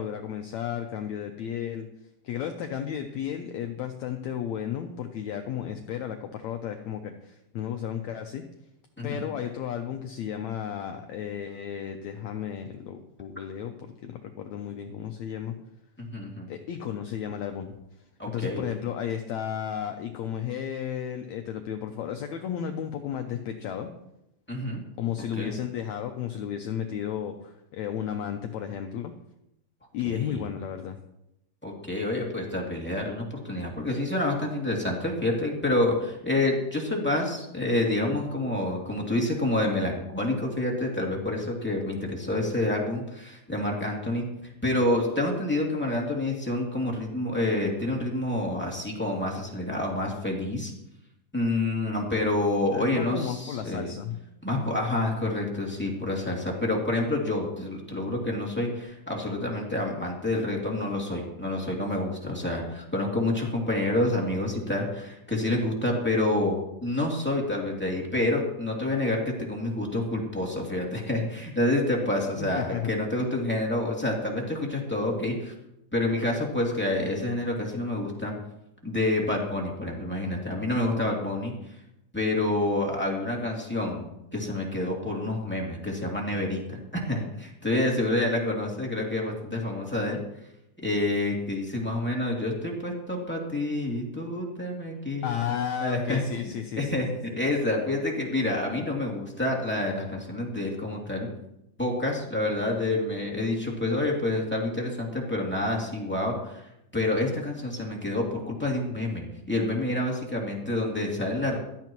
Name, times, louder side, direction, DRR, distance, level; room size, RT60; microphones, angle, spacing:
voice 1, 0.0-1.9 2.2-8.4 9.0-15.6 16.5-17.8 18.3-23.9 25.0-29.1 29.9-31.0 52.7-54.2 72.4-72.9 95.2-97.0 97.3-97.4, left 9 dB, 80° left, 5 dB, 1.6 m, -33 dB
voice 2, 16.0-16.5 18.2-18.7 24.5-24.8 25.3-25.5 30.0-30.5 31.6-50.7 51.3-53.9 54.4-75.5 75.9-78.3 78.8-81.5 82.1-90.2 90.8-97.1 97.4-101.3 101.8-111.6, left 1 dB, 5° left, -2 dB, 1.8 m, -28 dB
16.5 x 13.0 x 3.1 m, 0.84 s
omnidirectional pair, 4.1 m